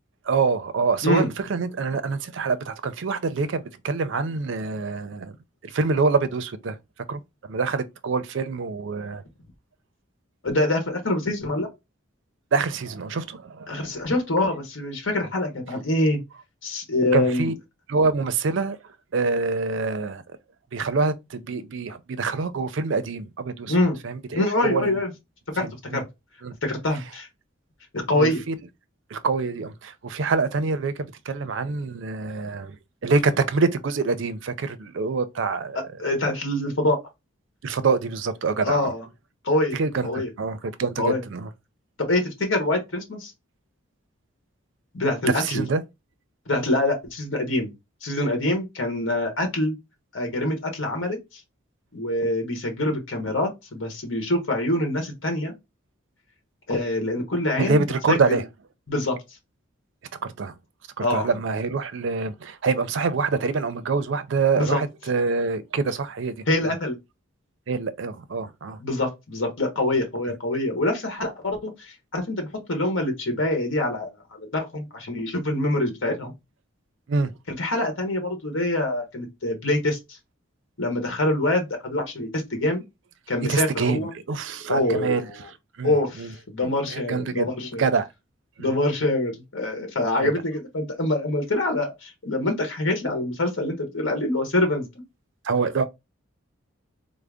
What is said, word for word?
آه، آه، أصل هو إمم. الفكرة إن أنت أنا أنا نسيت الحلقات بتاعته، كان في واحدة اللي هي كانت بتتكلم عن الفيلم اللي هو الأبيض وأسود ده، فاكره؟ لمّا دخلت جوّه الفيلم و ده ده في آخر season والّا؟ ده آخر season آه، شُفته؟ آخر س شُفته آه، بس مش فاكر الحلقة كانت عن إيه، س وكان في آمم اللي هو ممثلة آآ بيخلّوها ت بي بي بيدخّلوها جوّه فيلم قديم أبيض وأسود إمم، فاهم، إمم، بتعيش جوّه أيوه، أيوه، أيوه، افتكرته، الفيلم، إمم، افتكرته، إمم. افتكرتها، القوية. وفي ال القوية دي آه، وفي حلقة تانية اللي هي كانت بتتكلم عن اللي هي كانت تكملة الجزء القديم، فاكر اللي هو بتاع أ بتاعة ال الفضاء. الفضاء دي بالضبط آه، جدع آه، آه، آه، دي قوية، كانت جامدة، قوية، آه، كانت جامدة قوية. جدًا آه. طَب إيه تفتكر White Christmas؟ بتاعة ده في الseason القتل، ده؟ بتاعة لا، لأ season قديم، season قديم كان قتل آآ جريمة قتل عملت وبيسجّلوا بالكاميرات، بس بيشوفوا عيون الناس التانية آآ لإن كل اللي هي عين بتrecord بتسجّل عليها. بالضبط. افتكرتها، افتكرتها آه. لمّا هيروح ل هيبقى مصاحب واحدة تقريبًا أو متجوّز واحدة راحت بالضبط. كده صح، هي دي، هي اللي إمم. قتلت. هي ال آه، آه، آه. بالضبط، بالضبط، لأ قوية، قوية، إمم. قوية، ونفْس الحلقة برضه عارف أنت بيحطّوا اللي هُم التشباية دي على على دماغهم عشان يشوفوا الmemories بتاعتهم. إمم. كان في حلقة تانية برضه اللي هي كانت play test لمّا دخّلوا الواد أخدوه عشان يtest game كان يtest مسافر هو game أوف على الجمال، أوه! إمم، إمم، أوف! دمار كانت شامل، جامدة دمار جدًا، شامل، جدع. دمار شامل آآ جدع. فعجبتني جدًا، فأنت أمّا أمّا قُلت لي على لمّا أنت حكيت لي على المسلسل اللي أنت بتقول عليه اللي هو servants ده هو ده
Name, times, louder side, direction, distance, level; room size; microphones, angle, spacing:
voice 1, 0.3-5.4 5.6-6.8 7.1-7.2 7.5-9.2 12.5-13.9 17.1-17.5 17.9-18.8 19.1-20.2 20.7-23.7 24.0-25.0 25.6-26.0 26.4-26.5 28.1-28.5 29.1-32.8 33.0-35.8 37.6-38.9 39.7-41.5 45.4-45.8 57.6-58.4 60.2-60.5 61.0-66.3 67.7-68.8 77.1-77.3 83.5-85.3 85.8-86.3 86.6-87.5 87.8-88.1 88.6-88.7 90.2-90.3 95.4-95.8, right 4 dB, 65° right, 0.4 m, -25 dB
voice 2, 10.4-11.7 13.7-16.2 16.6-17.5 23.7-24.0 24.3-25.1 25.5-25.7 25.9-26.1 26.6-27.3 27.9-28.4 36.0-37.0 38.6-39.0 39.4-39.8 40.0-40.3 41.0-41.2 42.1-43.3 44.9-45.6 46.5-47.7 48.0-49.7 50.1-51.2 51.9-55.5 56.7-58.2 58.9-59.2 61.0-61.3 64.6-64.8 66.5-67.0 68.8-76.3 77.6-80.0 80.8-82.8 83.3-84.1 84.7-85.5 85.8-87.9 88.6-94.9, left 1 dB, 65° left, 1.1 m, -25 dB
3.7 x 2.0 x 3.4 m
head